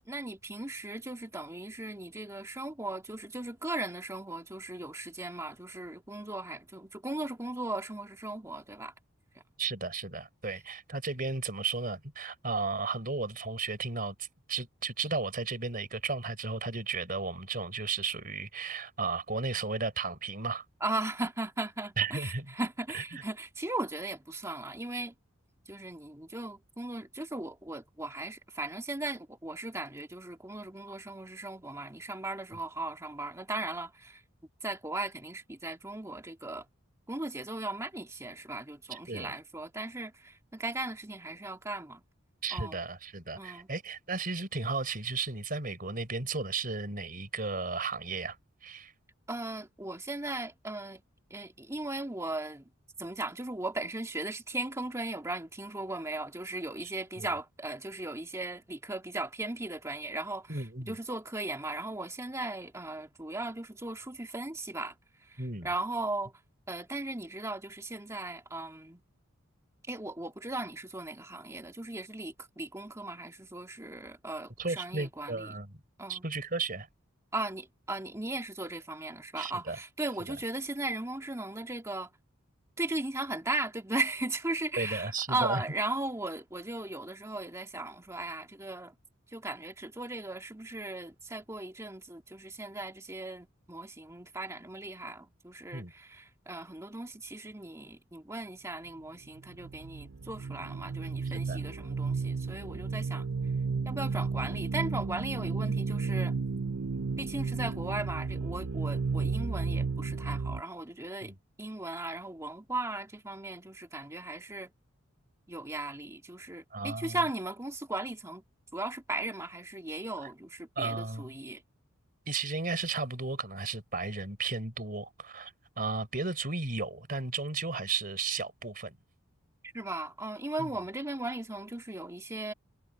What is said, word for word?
那你平时就是等于是你这个生活，就是就是个人的生活，就是有时间嘛，就是工作还就就工作是工作，生活是生活，对吧？这样。是的，是的，对，他这边怎么说呢？呃，很多我的同学听到知就知道我在这边的一个状态之后，他就觉得我们这种就是属于啊、呃国内所谓的躺平嘛。啊，其实我觉得也不算了，因为就是你你就工作，就是我我我还是反正现在我我是感觉就是工作是工作，生活是生活嘛。你上班的时候好好上班，那当然了，在国外肯定是比在中国这个工作节奏要慢一些，是吧？就总体是来说，但是那该干的事情还是要干嘛。哦，是的，是的。嗯。哎，那其实挺好奇，就是你在美国那边做的是哪一个行业呀？呃，我现在呃呃，因为我怎么讲，就是我本身学的是天坑专业，我不知道你听说过没有，就是有一些比较嗯呃，就是有一些理科比较偏僻的专业，然后嗯嗯就是做科研嘛，然后我现在呃主要就是做数据分析吧，嗯然后呃，但是你知道，就是现在嗯。哎，我我不知道你是做哪个行业的，就是也是理科理工科吗？还是说是呃商业做是那管理？个嗯。数据科学。啊，你啊，你你也是做这方面的是吧？啊，是的，对，我是的，就觉得现在人工智能的这个对这个影响很大，对不对？就是对的，是的。啊，然后我我就有的时候也在想说，哎呀，这个就感觉只做这个是不是再过一阵子，就是现在这些模型发展这么厉害，就是嗯，呃很多东西其实你你问一下那个模型，它就给你做出来了嘛，就是你是的，分析一个什么东西，所以我就在想。要不要转管理？但转管理有一个问题就是，毕竟是在国外吧，这我我我英文也不是太好，然后我就觉得英文啊，然后文化啊这方面，就是感觉还是有压力。就是，哎，就啊，像你们公司管理层主要是白人吗？还是也有就是别的族呃，裔？其实应该是差不多，可能还是白人偏多，呃，别的族裔有，但终究还是小部分。是吧？嗯，因为我嗯们这边管理层就是有一些。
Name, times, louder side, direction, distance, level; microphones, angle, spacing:
voice 1, 0.0-8.9 20.8-25.1 25.7-34.2 34.6-36.7 37.1-42.0 42.5-42.8 43.4-43.7 49.3-51.0 51.3-52.7 53.0-64.9 65.3-66.3 66.7-69.0 69.9-75.6 76.0-76.3 77.3-82.1 82.8-88.9 89.3-103.3 103.8-106.3 107.2-111.3 111.6-114.7 115.5-118.4 118.7-121.6 129.6-132.5, right 2 dB, 15° right, 2.1 m, -37 dB
voice 2, 9.6-20.6 22.0-22.5 22.9-23.2 38.9-39.3 42.4-48.4 48.6-48.9 56.8-56.9 57.2-57.3 60.5-61.0 65.4-65.7 74.6-75.7 76.1-76.9 79.3-79.8 84.8-85.6 95.7-95.9 101.2-101.6 111.2-111.3 116.7-117.2 120.8-121.3 122.3-129.0 130.6-130.7, right 4 dB, 45° right, 4.8 m, -34 dB
sound 1, 99.3-110.6, right 4 dB, 75° right, 0.7 m, -33 dB
head